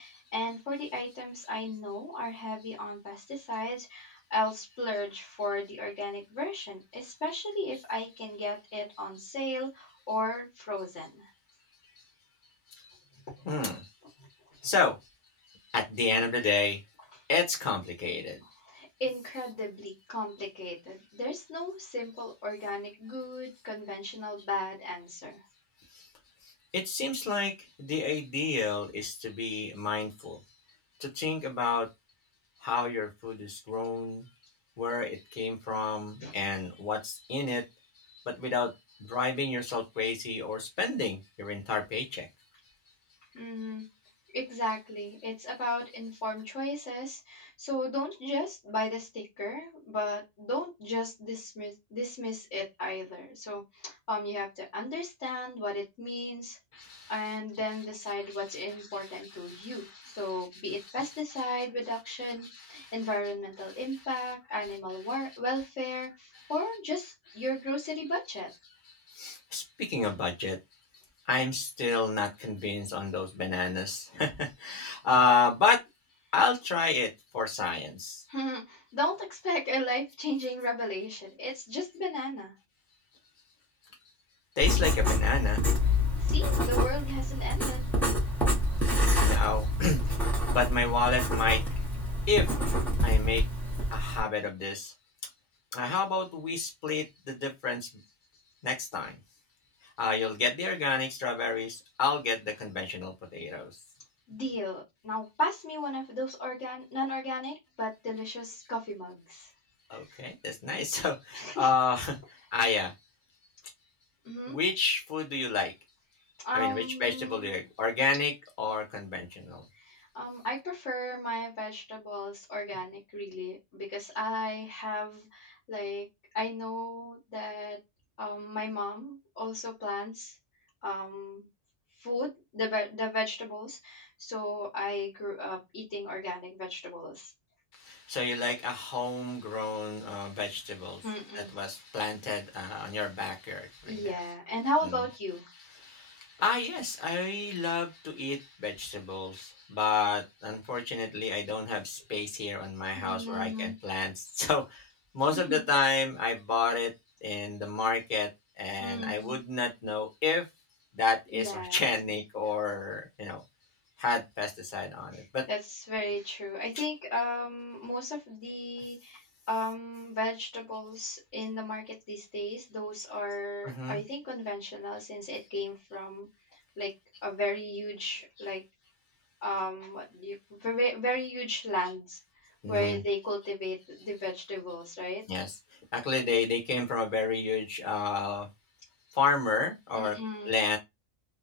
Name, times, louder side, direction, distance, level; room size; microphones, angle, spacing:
voice 1, 0.0-11.3 13.5-13.6 18.7-25.4 36.2-36.3 43.3-43.8 44.3-56.6 57.1-68.5 78.3-82.5 86.2-87.9 104.3-109.5 109.9-110.2 111.3-111.7 114.2-114.6 116.4-117.5 119.8-126.1 126.3-127.8 128.2-130.4 130.8-131.5 132.0-137.3 141.0-141.6 143.8-145.4 152.9-153.7 155.3-155.7 158.8-159.4 161.3-161.8 165.1-176.9 177.2-178.6 179.4-182.2 182.7-185.2 189.9-190.6, left 1 dB, 85° left, 1.4 m, -35 dB
voice 2, 13.4-13.9 14.6-15.0 15.7-16.8 17.3-18.4 25.9-26.1 26.7-27.5 27.8-30.4 31.0-31.9 32.6-34.2 34.8-37.6 38.3-38.7 39.0-42.3 56.7-57.4 57.7-61.6 62.2-63.2 63.6-64.3 64.6-66.1 66.3-66.7 67.0-67.5 67.8-67.9 68.8-70.6 71.3-75.8 76.3-78.2 84.6-85.6 89.2-90.1 90.5-91.6 92.3-92.5 93.0-93.4 93.9-94.9 95.7-97.9 98.6-99.1 100.0-103.7 109.9-112.2 112.5-112.9 114.5-115.7 116.5-119.6 137.8-144.3 144.8-145.0 145.5-154.9 155.1-156.9 157.2-158.3 158.6-160.4 160.9-163.4 164.0-165.4 166.8-166.9 173.6-174.0 182.6-183.0 185.3-185.6 185.9-188.5 189.1-190.2 190.4-190.8, left 4 dB, 50° left, 0.9 m, -31 dB
Writing, 84.6-94.2, left 1 dB, ahead, 0.7 m, -27 dB
3.1 x 2.0 x 2.5 m
omnidirectional pair, 1.2 m